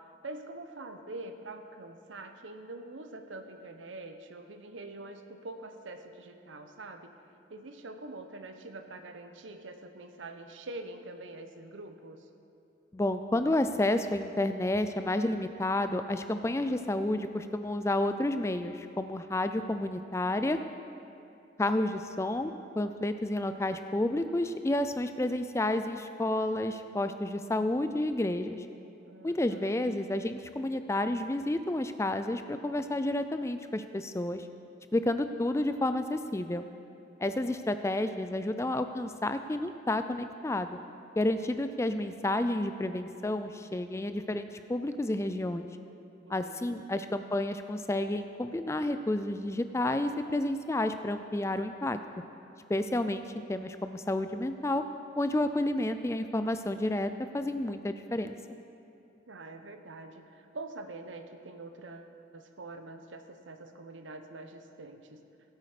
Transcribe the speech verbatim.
Mas como fazer para alcançar quem não usa tanto a internet ou vive em regiões com pouco acesso digital, sabe? Existe alguma alternativa para garantir que essas mensagens cheguem também a esses grupos? Bom, quando o acesso à internet é mais limitado, as campanhas de saúde costumam usar outros meios, como rádio comunitária, carros de som, panfletos em locais públicos e ações presenciais em escolas, postos de saúde e igrejas. Muitas vezes, agentes comunitários visitam as casas para conversar diretamente com as pessoas, explicando tudo de forma acessível. Essas estratégias ajudam a alcançar quem não está conectado, garantindo que as mensagens de prevenção cheguem a diferentes públicos e regiões. Assim, as campanhas conseguem combinar recursos digitais e presenciais para ampliar o impacto, especialmente em temas como saúde mental, onde o acolhimento e a informação direta fazem muita diferença. Ah, é verdade. Bom saber, né, que tem outras formas de acessar essas comunidades mais distantes.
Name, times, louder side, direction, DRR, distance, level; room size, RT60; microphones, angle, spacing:
voice 1, 0.2-7.2 7.5-12.3 29.1-29.7 46.2-46.9 59.3-65.2, right 2 dB, 80° right, 7 dB, 0.9 m, -45 dB
voice 2, 12.9-20.6 21.6-28.7 29.2-34.5 34.9-36.6 37.2-40.8 41.2-45.7 46.3-52.0 52.7-54.8 55.2-58.3, left 1 dB, 15° left, 9 dB, 0.3 m, -30 dB
17.0 x 8.2 x 5.0 m, 2.7 s
head